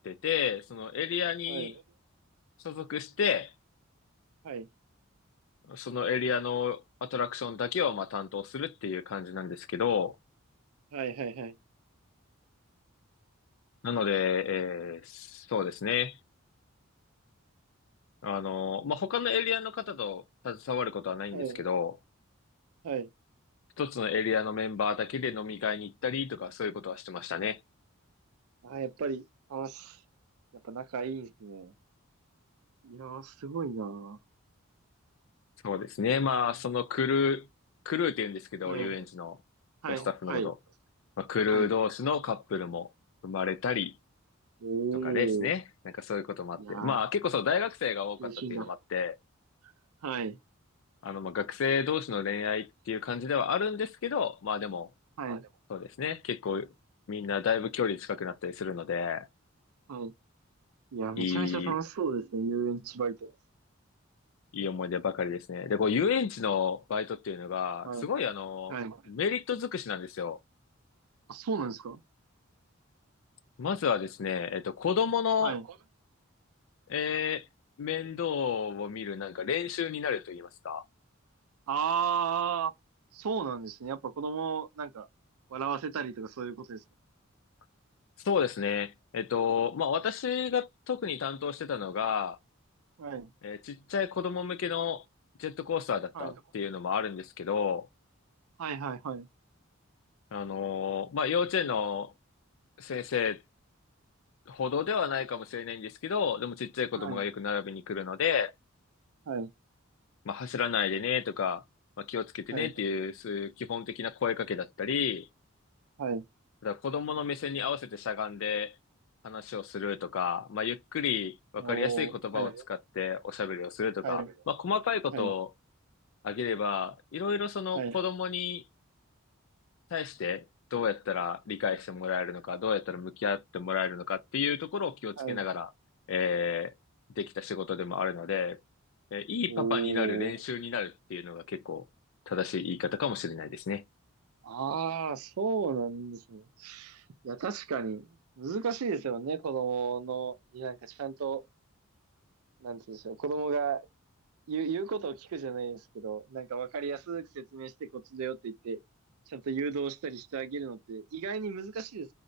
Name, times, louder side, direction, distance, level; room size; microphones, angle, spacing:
voice 1, 0.0-1.7 2.6-3.5 5.7-10.1 13.8-16.2 18.2-21.9 23.8-27.6 35.6-37.5 37.9-39.4 39.9-40.5 41.2-42.9 43.2-43.9 45.0-45.6 46.0-49.2 51.0-54.9 55.7-56.7 57.1-59.3 61.2-61.8 64.5-68.7 69.1-70.4 73.6-75.6 76.9-77.4 77.8-80.8 88.2-92.4 93.4-95.0 95.4-97.9 100.3-102.1 102.8-103.4 104.5-108.5 110.3-111.6 112.0-115.3 116.6-118.7 119.2-125.5 126.2-128.6 129.9-130.4 130.7-135.7 136.1-136.7 137.2-138.6 139.1-141.8 142.3-143.8, left 6 dB, 70° left, 0.4 m, -31 dB
voice 2, 1.5-1.8 4.4-4.7 10.9-11.5 21.3-21.6 22.8-23.1 28.6-29.2 29.5-30.0 30.6-31.7 32.8-34.2 38.7-39.1 39.8-40.5 41.5-41.7 44.6-45.5 46.6-47.0 48.2-48.7 50.0-50.4 55.2-55.5 59.9-60.1 60.9-63.3 67.8-68.1 68.7-69.0 71.3-72.0 75.4-75.6 81.7-82.7 83.1-85.1 85.5-86.8 93.0-93.3 96.1-96.3 98.6-99.3 106.9-107.3 109.3-109.5 112.5-112.7 116.0-116.2 121.6-122.6 124.0-124.3 125.1-125.3 127.7-128.1 135.2-135.4 139.5-140.3 144.4-148.1 148.4-151.4 152.6-153.9 154.5-158.8 159.3-162.1, right 5 dB, 90° right, 0.4 m, -34 dB
3.9 x 2.1 x 2.5 m
head